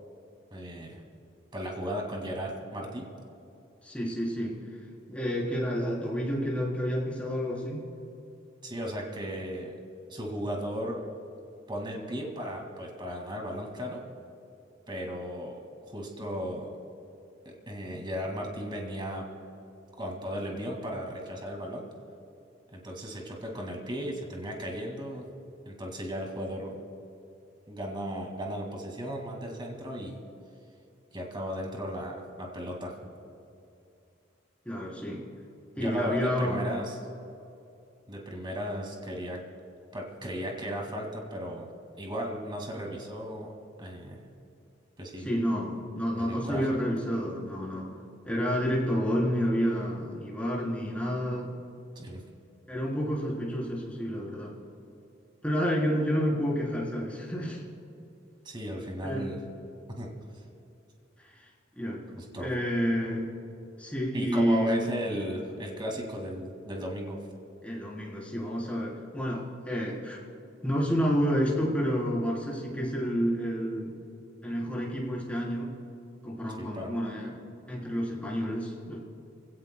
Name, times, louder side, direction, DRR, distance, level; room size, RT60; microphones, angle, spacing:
voice 1, 0.5-1.0 1.5-3.1 8.6-9.7 10.1-11.0 11.7-14.0 14.9-15.6 15.9-16.7 17.5-19.3 20.0-21.9 22.7-25.3 25.7-26.8 27.7-30.2 31.1-32.9 35.8-37.0 38.1-39.4 39.9-41.7 42.0-43.5 43.8-44.2 45.0-45.3 46.2-46.7 52.0-52.2 58.4-59.4 60.0-60.1 62.1-62.5 64.1-67.2 76.6-77.0, equal, 25° right, 1 dB, 2.2 m, -35 dB
voice 2, 3.8-4.5 5.1-7.8 34.7-35.2 35.8-36.6 45.2-47.9 48.2-51.5 52.7-54.5 55.4-57.6 59.0-59.3 61.2-61.5 61.8-62.0 62.4-63.3 63.8-64.9 67.6-70.2 70.6-73.9 74.4-75.7 76.2-77.3 77.7-79.0, equal, 5° left, -6 dB, 3.7 m, -29 dB
25.5 x 16.5 x 2.3 m, 2.6 s
head